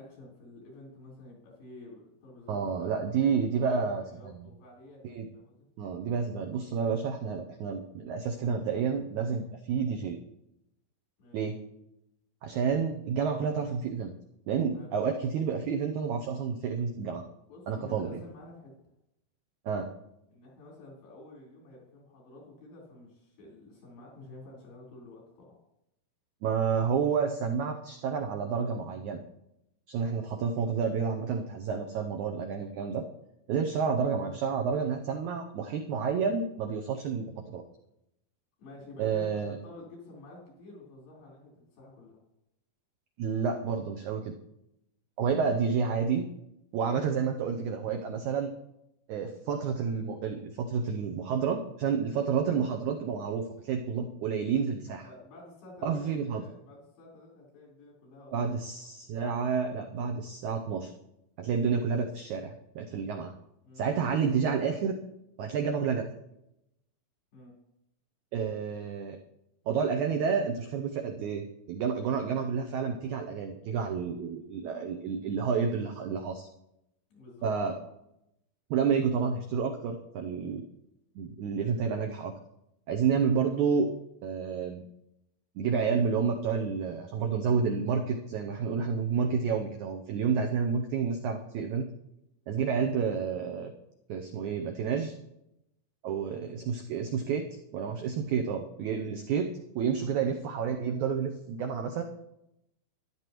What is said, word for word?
اكشن في الايفنت مثلا يبقى فيه ترابيزات اه لا، مثلا دي دي بقى وعربيات سفاهة. وفعاليات، يعني دي فاهم قصدي؟ اه دي بقى سفاهة. بص بقى يا باشا، احنا احنا من الاساس كده مبدئيا لازم يبقى فيه دي جي. ماشي. ليه؟ عشان الجامعه كلها تعرف ان في ايفنت، لان حلو. اوقات كتير بيبقى في ايفنت انا ما بعرفش اصلا ان في ايفنت في الجامعه. انا بص كطالب يعني. هتأثر معانا في حتة، اه ان احنا مثلا في اول اليوم هيبقى فيه محاضرات وكده، فمش السماعات مش هينفع نشغلها طول الوقت طبعا. ما هو السماعه بتشتغل على درجه معينه، عشان احنا اتحطينا في الموقف ده قبل كده عامه واتهزقنا بسبب موضوع الاغاني والكلام ده. لازم تشتغل على درجه معينه، بتشتغل على درجه انها تسمع محيط معين ما بيوصلش للمحاضرات. ماشي، يبقى كده انت آه هتضطر تجيب سماعات كتير وتوزعها على ناحية الساحة كلها. لا برضه مش قوي كده. هو هيبقى دي جي عادي، وعامه زي ما انت قلت كده هو هيبقى مثلا آه، فتره الم... ال- فتره المحاضره، عشان الفترات المحاضرات تبقى معروفه فتلاقي الطلاب قليلين في الساحه. لا بعد الساعة عارف تلاتة في محاضره يعني بعد الساعة تلاتة هتلاقي الدنيا كلها بعد أصلا محاضرات. الساعه لا بعد الساعه اتناشر هتلاقي الدنيا كلها بقت في الشارع، بقت في الجامعه. امم. ساعتها علي الدي جي على الاخر وهتلاقي الجامعه كلها جت لك. امم. آه، موضوع الاغاني ده انت مش عارف بيفرق قد ايه. الجامعه الجامعه الجامعة كلها فعلا بتيجي على الاغاني، بتيجي على ال- ال- ال- ال- الهايب اللي اللي حاصل. ف بالظبط. ولما يجوا طبعا هيشتروا اكتر، فالايفنت هيبقى ناجح اكتر. عايزين نعمل برضو آه، نجيب عيال من اللي هم بتوع ال- عشان برضو نزود الماركت، زي ما احنا نقول احنا ماركت يومي كده. هو في اليوم ده عايزين نعمل ماركتنج، الناس تعرف في ايفنت. عايز نجيب عيال ب... ب- اسمه ايه، باتيناج، او اسمه سك... اسمه سكيت، ولا ما اعرفش اسمه سكيت. اه بيجي- السكيت ويمشوا كده يلفوا حوالين ايه، يفضلوا يلفوا في الجامعه مثلا.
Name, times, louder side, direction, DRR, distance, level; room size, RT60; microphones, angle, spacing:
voice 1, 0.0-3.1 3.6-5.7 11.2-11.4 14.7-14.9 17.5-19.0 20.3-25.6 38.6-42.2 55.0-58.5 58.8-58.9 63.6-63.9 67.3-67.5 77.1-77.8 83.5-83.6 96.3-96.4 99.9-100.1, left 2 dB, 80° left, -4 dB, 6.0 m, -50 dB
voice 2, 2.5-4.3 5.1-5.3 5.8-10.2 11.3-11.5 12.4-14.1 14.5-17.2 17.7-18.1 19.6-19.9 26.4-29.2 29.9-33.0 33.5-37.6 39.0-39.6 43.2-44.3 45.2-46.2 46.7-48.5 49.1-55.1 55.8-56.4 58.3-60.9 61.4-63.3 63.8-65.0 65.4-66.1 68.3-69.2 69.7-71.4 71.7-76.5 77.4-77.7 78.7-80.6 81.1-82.3 82.9-83.9 84.2-84.9 85.6-91.9 92.5-93.7 94.1-95.1 96.0-97.4 97.7-99.5 99.7-102.0, right 6 dB, 85° right, 4 dB, 1.7 m, -30 dB
13.0 x 11.0 x 3.0 m, 0.83 s
omnidirectional pair, 4.3 m